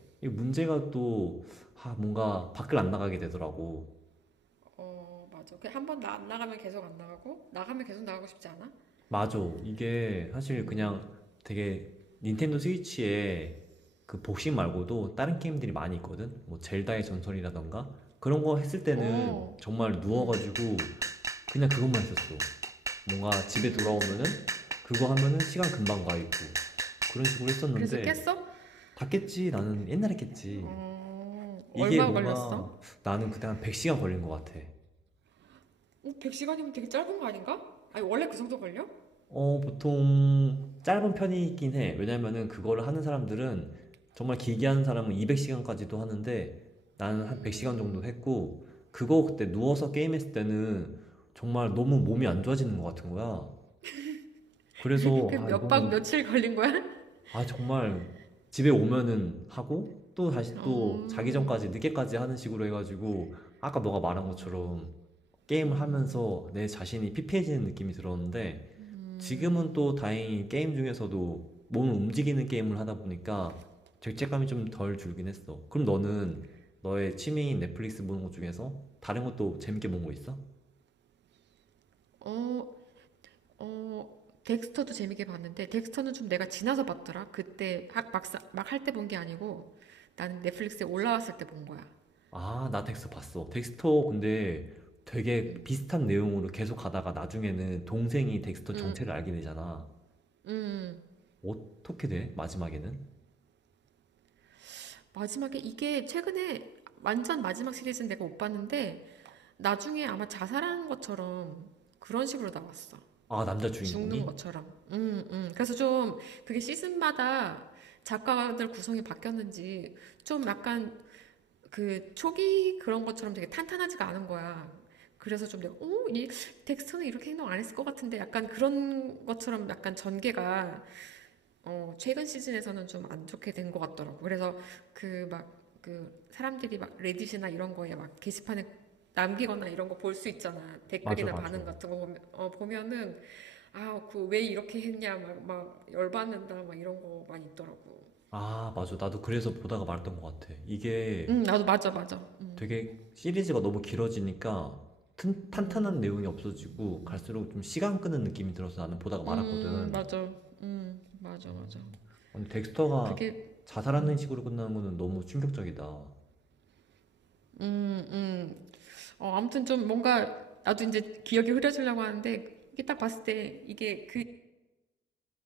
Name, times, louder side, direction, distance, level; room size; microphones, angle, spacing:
voice 1, 0.2-3.9 9.1-11.1 11.4-11.9 12.2-13.5 14.1-18.0 18.2-21.0 21.5-22.5 23.1-24.5 24.8-26.6 27.1-28.1 29.0-30.7 31.7-34.7 39.3-43.8 44.2-46.6 47.0-48.6 48.9-51.0 51.3-53.5 54.8-55.9 57.3-58.1 58.5-64.9 65.5-68.6 69.2-71.4 71.7-73.6 74.0-76.5 76.8-80.5 92.3-94.7 95.1-99.9 101.4-103.1 113.3-114.3 141.0-141.7 148.3-151.3 152.6-154.8 155.2-160.0 161.7-162.0 162.3-163.2 163.7-166.1, right 1 dB, ahead, 1.1 m, -31 dB
voice 2, 4.8-8.7 10.5-10.9 19.0-19.5 20.1-20.4 23.5-24.0 27.8-29.0 30.5-32.6 35.5-35.6 36.0-37.7 37.9-38.9 47.0-48.0 53.8-54.2 54.7-57.0 57.3-57.5 60.6-61.5 64.1-64.7 65.6-66.2 68.8-69.6 82.2-82.7 83.6-84.1 84.4-91.9 95.5-95.6 98.7-99.0 100.4-101.0 104.6-106.6 107.0-109.0 109.2-111.7 112.0-113.0 113.8-121.3 121.7-124.8 125.2-131.3 131.6-135.5 135.8-138.7 139.1-148.0 151.3-152.6 155.5-155.9 156.6-157.2 159.2-161.9 163.2-163.3 164.0-164.2 167.6-170.4 170.6-172.5 172.7-174.2, right 10 dB, 70° right, 0.8 m, -34 dB
sound 1, 20.3-27.7, right 4 dB, 15° right, 0.4 m, -35 dB
19.5 x 14.5 x 3.8 m
cardioid pair, 80°, 19 cm